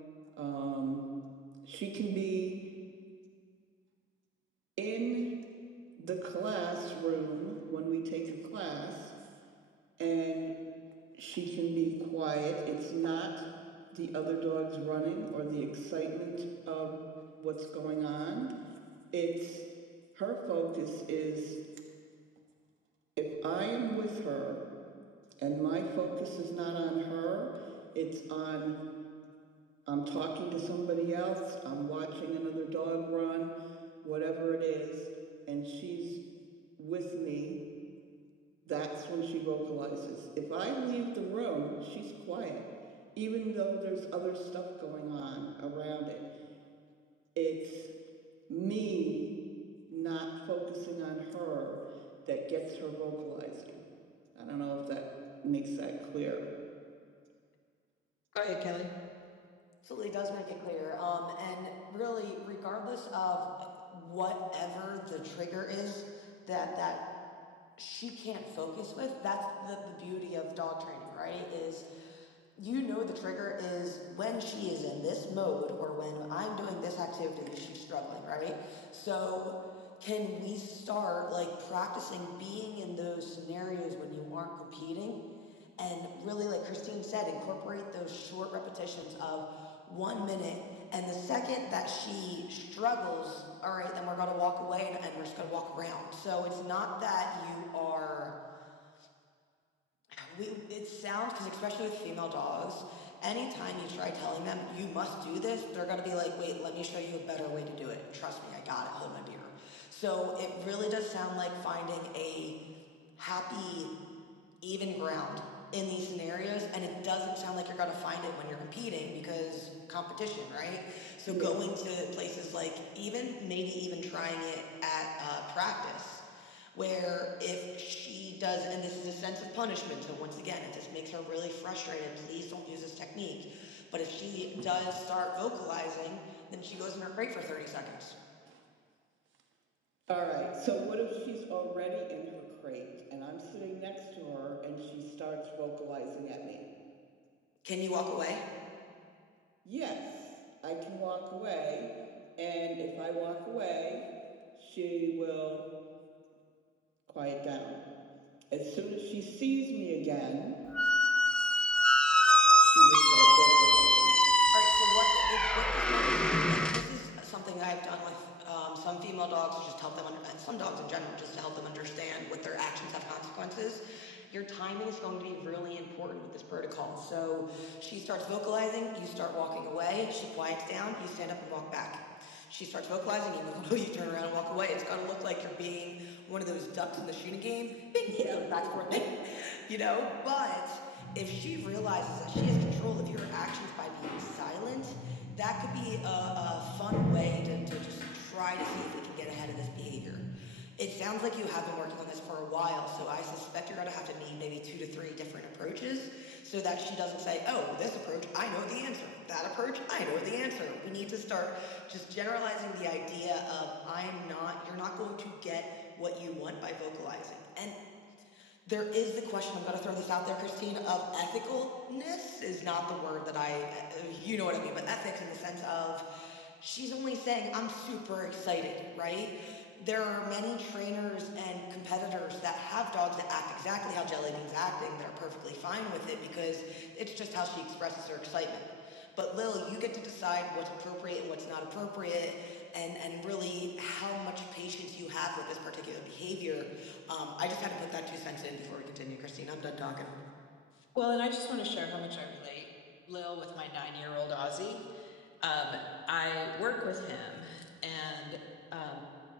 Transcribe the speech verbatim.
Um, she can be in the classroom when we take a class, and she can be quiet. It's not the other dogs running or the excitement of what's going on. It's her focus is, if I am with her and my focus is not on her, it's on, I'm talking to somebody else, I'm watching another dog run, whatever it is, and she's with me, that's when she vocalizes. If I leave the room, she's quiet, even though there's other stuff going on around it. It's me not focusing on her that gets her vocalizing. I don't know if that makes that clear. Go ahead, Kelly. Absolutely does make it clear. Um, and really, regardless of whatever the trigger is that that she can't focus with, that's the, the beauty of dog training, right? Is you know the trigger is when she is in this mode or when I'm doing this activity, she's struggling, right? So can we start like practicing being in those scenarios when you aren't competing, and really, like Christine said, incorporate those short repetitions of one minute, and the second that she struggles, all right, then we're going to walk away and, and we're just going to walk around. So it's not that you are, we, it sounds, because especially with female dogs, anytime you try telling them, you must do this, they're going to be like, wait, let me show you a better way to do it. Trust me, I got it, hold my beer. So it really does sound like finding a happy, even ground in these scenarios, and it doesn't sound like you're going to find it when you're competing, because competition, right? So going to places like even, maybe even trying it at uh, practice, where if she does, and this is a sense of punishment, so once again, it just makes her really frustrated, please don't use this technique, but if she does start vocalizing, then she goes in her crate for thirty seconds. All right, so what if she's already in her crate and I'm sitting next to her and she starts vocalizing at me? Can you walk away? Yes, I can walk away, and if I walk away, she will quiet down. As soon as she sees me again, she will start vocalizing. All right, so what, if, what this is something I've done with Um, some female dogs to just help them, under, and some dogs in general, just to help them understand what their actions have consequences. Your timing is going to be really important with this protocol. So she starts vocalizing, you start walking away, she quiets down, you stand up and walk back. She starts vocalizing, you move, you turn around and walk away. It's going to look like you're being one of those ducks in the shooting game, bing, you know, back and forth, you know, but if she realizes that she has control of your actions by being silent, that could be a, a fun way to, to just try to see if we can get ahead of this behavior. It sounds like you have been working on this for a while, so I suspect you're going to have to need maybe two to three different approaches so that she doesn't say, oh, this approach, I know the answer. That approach, I know the answer. We need to start just generalizing the idea of I'm not, you're not going to get what you want by vocalizing. And there is the question, I'm going to throw this out there, Christine, of ethicalness is not the word that I, you know what I mean, but ethics in the sense of she's only saying, I'm super excited, right? There are many trainers and competitors that have dogs that act exactly how Jelly Bean's acting that are perfectly fine with it because it's just how she expresses her excitement. But Lil, you get to decide what's appropriate and what's not appropriate, and, and really how much patience you have with this particular behavior. Um, I just had to put that two cents in before we continue, Christine. I'm done talking. Well, and I just want to share how much I relate, Lil, with my nine-year-old Ozzy. Um, I work with him, and um,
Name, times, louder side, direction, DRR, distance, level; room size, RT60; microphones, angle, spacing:
voice 1, 0.4-1.0 1.6-2.5 4.8-5.3 6.0-9.1 10.0-10.5 11.1-13.5 13.9-17.0 17.4-18.5 19.1-19.6 20.1-21.6 23.2-24.6 25.4-28.8 29.9-33.7 34.0-35.1 35.5-36.2 36.8-37.6 38.7-42.6 43.2-46.2 47.4-47.9 48.5-49.3 49.9-51.8 52.3-53.7 54.3-55.0 55.4-56.5 121.3-121.5 134.5-134.7 136.7-136.9 138.5-138.6 140.1-146.6 149.6-150.3 150.6-151.9 152.4-154.0 154.6-155.6 157.1-157.8 158.5-160.6 162.6-164.1 188.2-188.4 188.9-189.0 192.4-192.6, right 5 dB, 75° right, 2 dB, 1.6 m, -36 dB
voice 2, 58.3-58.9 250.9-252.7 253.1-258.4 258.7-259.0, left 6 dB, 85° left, 5 dB, 1.2 m, -36 dB
voice 3, 59.8-67.0 67.8-85.2 85.8-98.3 100.1-112.6 113.2-113.9 114.6-115.4 115.7-138.1 147.6-148.4 164.5-181.9 182.2-217.8 218.3-250.1, left 5 dB, 70° left, 4 dB, 1.4 m, -37 dB
Squeak, 160.8-166.8, equal, 5° left, 0.5 m, -24 dB
sound 1, 191.0-200.3, left 1 dB, 45° left, 2.5 m, -37 dB
14.0 x 14.0 x 3.3 m, 2.1 s
cardioid pair, 90°, 20 cm